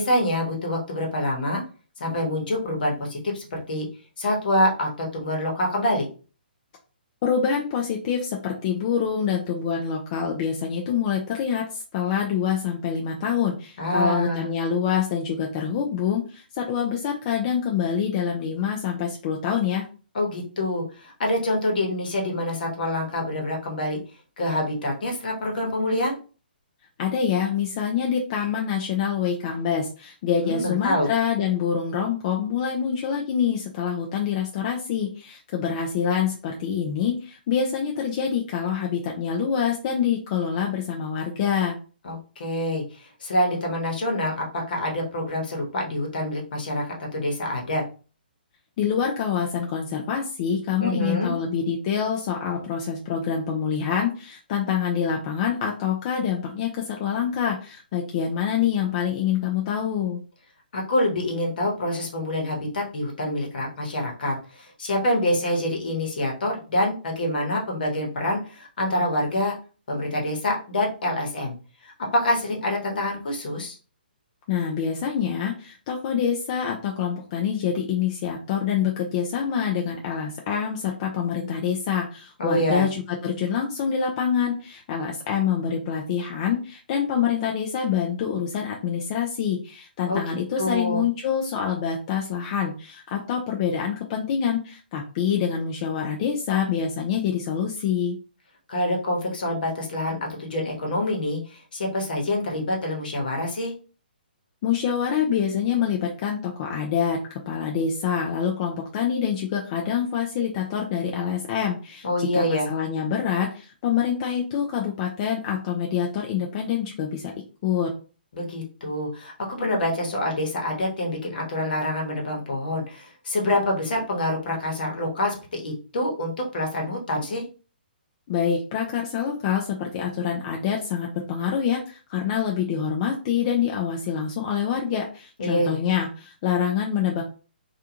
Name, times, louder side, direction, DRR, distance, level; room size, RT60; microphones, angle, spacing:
voice 1, 0.0-1.6 2.0-3.9 4.2-6.1 13.8-14.5 20.1-24.0 24.4-26.2 30.4-31.1 42.0-47.8 50.8-51.3 60.7-69.6 69.9-71.5 71.8-73.8 82.4-82.9 90.1-91.0 98.7-103.7 112.0-112.7 118.3-127.4 135.4-135.8, left 1 dB, 60° left, 0 dB, 1.1 m, -26 dB
voice 2, 7.2-19.9 27.0-41.8 48.8-60.2 74.5-98.2 104.6-107.2 107.5-112.1 112.3-117.3 117.6-117.9 128.3-137.2, left 7 dB, 35° left, 0 dB, 0.4 m, -26 dB
2.4 x 2.3 x 2.8 m, 0.36 s
hypercardioid pair, 140°, 5 cm